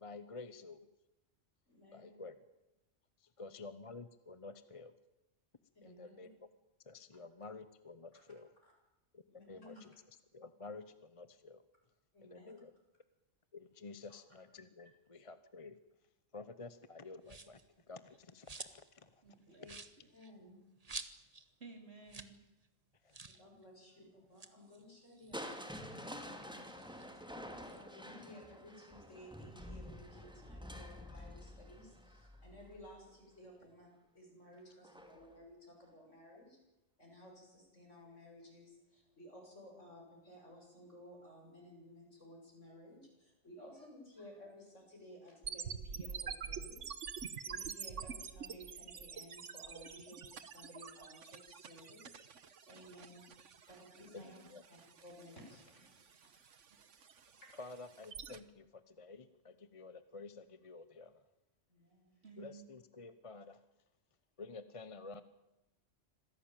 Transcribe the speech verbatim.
By grace, oh, by Amen. grace, because your marriage will not fail. In the name Amen. of Jesus, your marriage will not fail. In the name of Amen. Jesus, your marriage will not fail. In the name of Amen. in Jesus' mighty name, we have prayed. Prophetess, I yield my mic. God bless Amen. Amen. God bless you, Papa. I'm going to share the here every Tuesday, eight p.m. time for Bible studies. And every last Tuesday of the month is Marriage Hospital, where we talk about marriage and how to sustain our marriages. We also uh, prepare our single uh, men and women towards marriage. We also meet here every Saturday at eleven p.m. for praise. We meet here every Sunday ten a.m. for our usual Sunday uh, church service. Amen. Father, I thank you for today. I give you all the praise. I give you all the honor. Amen. Bless this day, Father. Bring a turn around.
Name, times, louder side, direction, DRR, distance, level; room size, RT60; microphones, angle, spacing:
voice 1, 0.0-0.9 1.9-2.3 3.2-5.0 5.8-6.3 6.9-8.5 9.1-9.2 9.5-9.9 10.3-11.6 12.2-12.7 13.5-15.8 16.3-17.6 17.9-19.1 23.0-23.2 54.1-54.6 57.6-61.2 62.4-63.6 64.4-65.2, left 3 dB, 30° left, 12 dB, 0.9 m, -51 dB
voice 2, 1.7-2.2 5.7-6.1 7.1-7.2 8.1-8.2 8.6-8.7 9.3-9.8 12.1-12.6 19.6-19.7 20.1-20.6 23.3-36.6 37.0-47.0 47.4-53.3 53.7-54.4 54.7-56.4 57.5-57.7 61.7-62.2, equal, 80° left, 0 dB, 8.0 m, -57 dB
sound 1, 17.2-17.7 18.1-18.9 19.2-19.3 19.6-21.5 21.8-21.9 22.1-22.4 22.6-22.7 23.1-23.4 24.2-25.9 26.3-27.8, right 3 dB, 30° right, 1.4 m, -50 dB
voice 3, 19.2-20.1 21.6-22.4 62.2-62.7, right 4 dB, 60° right, 4 dB, 4.1 m, -55 dB
Crushing, 25.3-33.3 34.8-35.3 35.8-35.9, equal, 5° right, 2.4 m, -49 dB
sound 2, 45.4-58.4, right 6 dB, 80° right, 1.5 m, -47 dB
26.0 x 16.5 x 9.0 m, 0.98 s
omnidirectional pair, 1.2 m